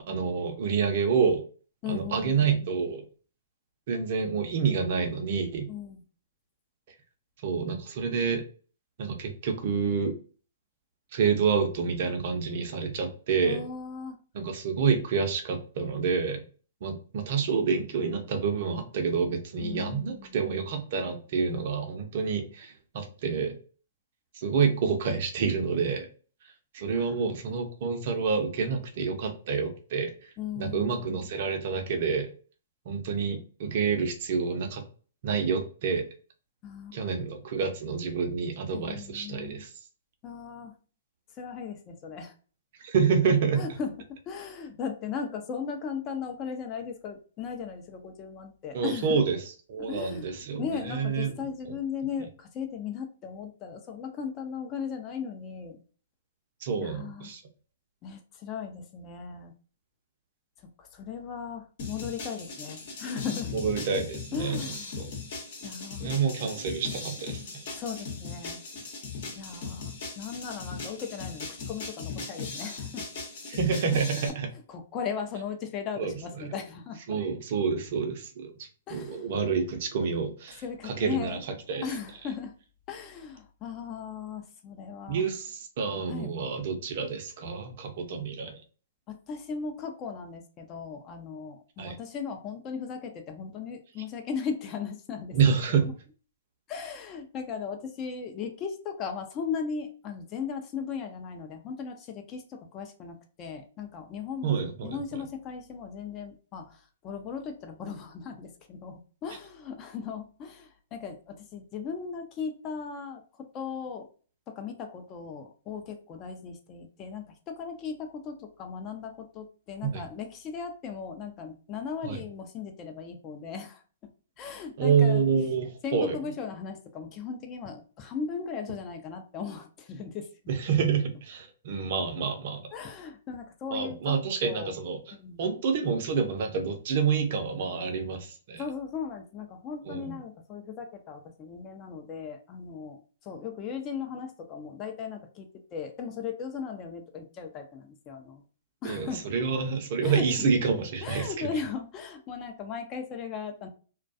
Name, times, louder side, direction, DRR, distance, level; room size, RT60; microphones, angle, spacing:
voice 1, 0.1-1.4 1.9-3.0 3.9-5.7 7.4-8.4 9.0-10.1 11.1-13.6 14.3-16.4 16.8-23.5 24.3-26.1 26.7-30.3 30.6-32.3 32.9-34.8 35.2-36.0 36.9-39.7 42.8-43.6 48.7-49.4 49.7-51.4 56.6-57.4 63.5-64.6 65.0-65.1 66.0-67.4 73.5-74.5 76.0-76.1 77.1-81.4 81.7-81.9 85.1-88.6 91.8-92.0 95.3-95.9 104.4-105.0 119.8-120.1 122.0-122.2 124.8-126.2 130.5-132.7 133.7-135.0 135.4-138.6 139.9-140.2 148.8-151.3, right 6 dB, 55° right, 5 dB, 0.6 m, -28 dB
voice 2, 1.8-2.8 5.7-6.0 13.4-14.2 19.6-20.4 26.8-27.2 30.4-31.3 36.6-37.0 38.7-39.6 40.2-40.7 41.3-42.3 43.5-49.2 49.8-55.8 56.8-57.3 58.0-59.5 60.8-63.6 64.3-65.0 65.6-66.2 67.8-68.6 69.3-73.1 74.2-74.3 74.7-77.2 78.9-79.3 80.6-81.4 81.8-82.5 82.9-85.2 86.1-86.3 89.1-95.4 95.8-95.9 96.7-104.6 104.8-114.1 114.5-123.8 124.4-125.4 125.8-130.3 132.7-134.2 134.4-134.8 135.1-135.5 138.5-148.4 148.8-149.3 150.0-150.3 151.0-153.7, left 6 dB, 30° left, 5 dB, 0.5 m, -37 dB
sound 1, 61.8-74.3, left 4 dB, 55° left, 0.8 m, -38 dB
2.2 x 2.2 x 2.5 m, 0.39 s
hypercardioid pair, 125°, 0 cm